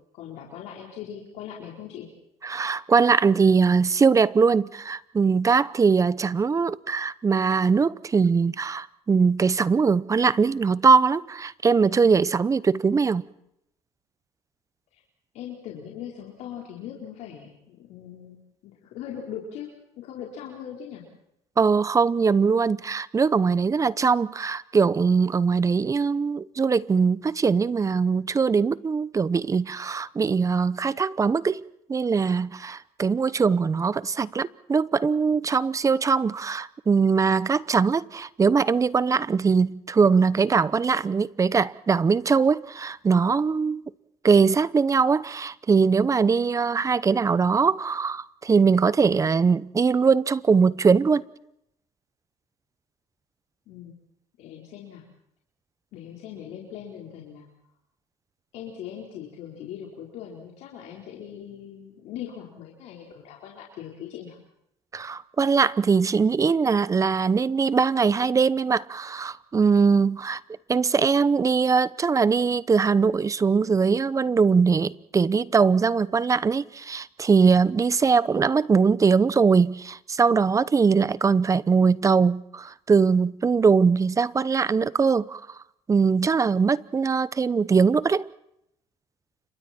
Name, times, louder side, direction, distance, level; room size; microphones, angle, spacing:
voice 1, 0.1-2.1 14.9-15.0 15.3-18.4 18.6-19.7 20.0-21.0 53.7-53.9 54.4-55.0 55.9-57.5 58.5-64.4, left 9 dB, 75° left, 4.3 m, -40 dB
voice 2, 2.4-13.3 21.6-31.6 31.9-43.8 44.2-51.3 64.9-70.4 70.7-85.4 85.9-88.2, right 5 dB, 25° right, 0.8 m, -21 dB
29.5 x 26.5 x 4.4 m
cardioid pair, 95°, 12 cm